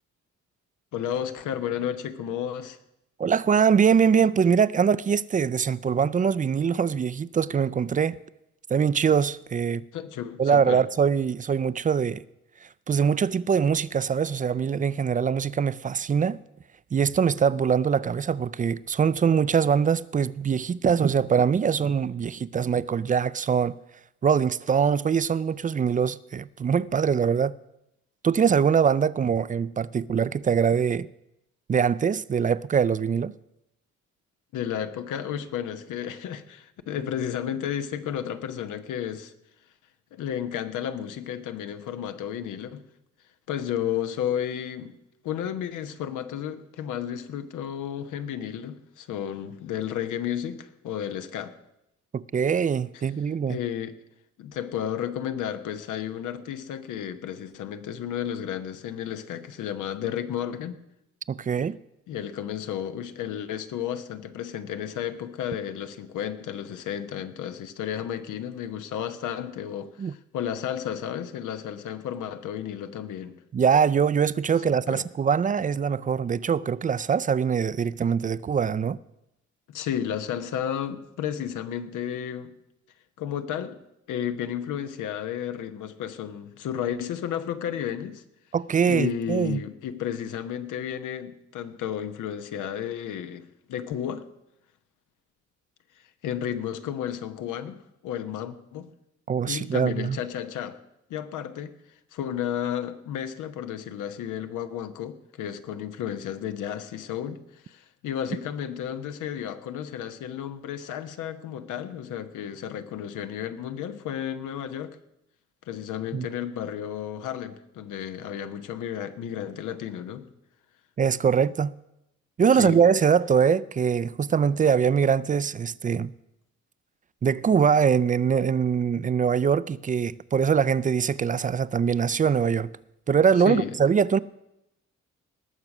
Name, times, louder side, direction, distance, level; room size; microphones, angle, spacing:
voice 1, 0.9-2.8 9.9-10.9 34.5-39.3 40.1-42.9 43.5-45.0 45.2-51.6 52.9-53.1 53.5-54.0 54.4-60.8 62.1-73.4 74.7-75.1 79.7-82.5 83.2-83.8 84.1-88.2 88.9-94.3 96.2-98.9 99.5-100.8 101.1-101.8 102.1-115.0 115.7-120.3 122.6-122.8 133.4-133.8, left 9 dB, 80° left, 1.0 m, -32 dB
voice 2, 3.2-8.2 8.7-9.8 10.4-12.2 12.9-16.4 16.9-23.7 24.2-27.5 28.2-31.1 31.7-33.3 52.1-53.6 61.3-61.8 70.0-70.1 73.5-79.0 88.5-89.6 99.3-100.2 116.1-116.3 121.0-121.7 122.4-126.1 127.2-132.7 133.1-134.2, right 7 dB, 25° right, 0.4 m, -23 dB
19.0 x 6.7 x 6.0 m
cardioid pair, 90°, 30 cm